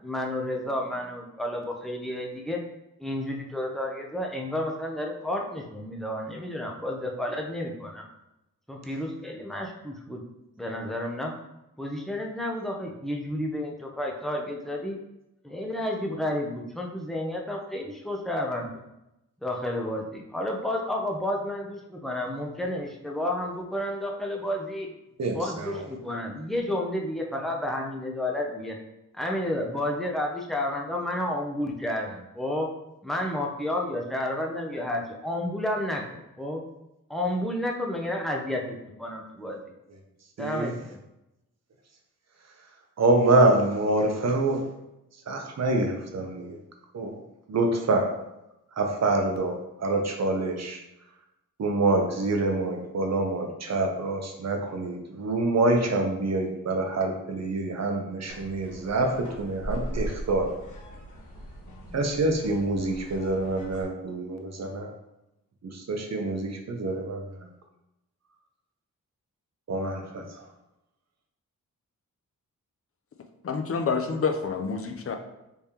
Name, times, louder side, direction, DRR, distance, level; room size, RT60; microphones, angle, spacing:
voice 1, 0.0-2.6 3.0-8.0 8.7-10.2 10.6-11.3 11.8-15.0 15.4-18.8 19.4-24.9 25.3-28.8 29.1-32.7 33.0-36.6 37.1-39.6 40.4-41.0, left 1 dB, ahead, 0 dB, 0.7 m, -31 dB
voice 2, 25.2-25.8 40.4-40.8 43.0-44.7 45.3-46.6 46.9-47.2 47.5-48.1 48.7-50.8 51.6-60.5 61.9-64.9 65.6-67.5 69.7-70.4, right 2 dB, 50° right, 3 dB, 0.8 m, -26 dB
sound 1, 58.3-63.8, equal, 60° left, 1.3 m, -39 dB
voice 3, 73.4-75.2, left 5 dB, 40° left, 6 dB, 0.5 m, -28 dB
3.4 x 3.4 x 2.9 m, 0.90 s
cardioid pair, 60°, 34 cm